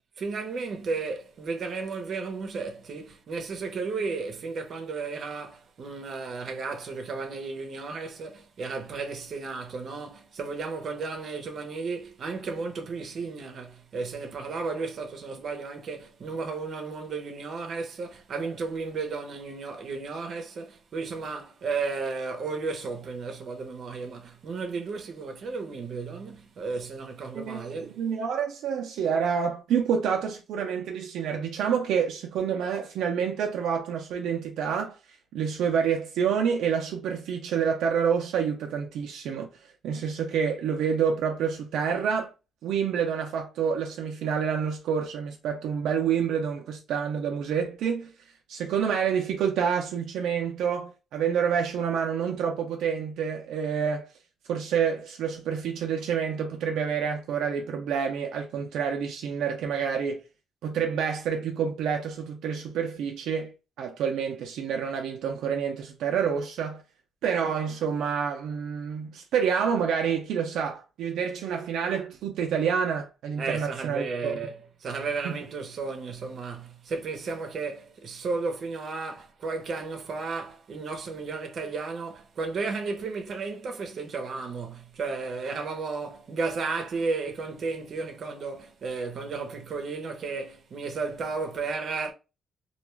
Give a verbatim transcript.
Finalmente vedremo il vero Musetti, nel senso che lui fin da quando era un eh, ragazzo, giocava negli juniores, era predestinato, no? Se vogliamo quando era nei giovanili, anche molto più i senior, eh, se ne parlava, lui è stato se non sbaglio anche numero uno al mondo juniores, ha vinto Wimbledon junior- juniores, lui insomma, eh, o U S Open, adesso vado a memoria, ma uno dei due sicuro, credo Wimbledon, eh, se non ricordo male. Juniores sì, era più quotato sicuramente di Sinner. Diciamo che secondo me finalmente ha trovato una sua identità, le sue variazioni e la superficie della terra rossa aiuta tantissimo, nel senso che lo vedo proprio su terra. Wimbledon ha fatto la semifinale l'anno scorso e mi aspetto un bel Wimbledon quest'anno da Musetti. Secondo me le difficoltà sul cemento, avendo al rovescio una mano non troppo potente, eh, forse sulla superficie del cemento potrebbe avere ancora dei problemi, al contrario di Sinner che magari potrebbe essere più completo su tutte le superfici. Attualmente Sinner non ha vinto ancora niente su terra rossa, però insomma mh, speriamo magari, chi lo sa, di vederci una finale tutta italiana agli Eh, internazionali. sarebbe, sarebbe veramente un sogno, insomma, se pensiamo che solo fino a qualche anno fa il nostro migliore italiano, quando era nei primi trenta festeggiavamo, cioè eravamo gasati e contenti. Io ricordo eh, quando ero piccolino che mi esaltavo per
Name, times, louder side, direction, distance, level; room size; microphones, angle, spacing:
voice 1, 0.2-28.0 73.4-92.1, right 4 dB, 55° right, 0.7 m, -33 dB
voice 2, 27.3-35.0 35.3-39.5 39.8-42.3 42.6-48.1 48.5-54.1 54.5-60.2 60.6-63.5 63.8-66.8 67.2-74.3 75.2-75.3, right 7 dB, 90° right, 0.4 m, -28 dB
2.4 x 2.2 x 3.1 m
cardioid pair, 120°, 0 cm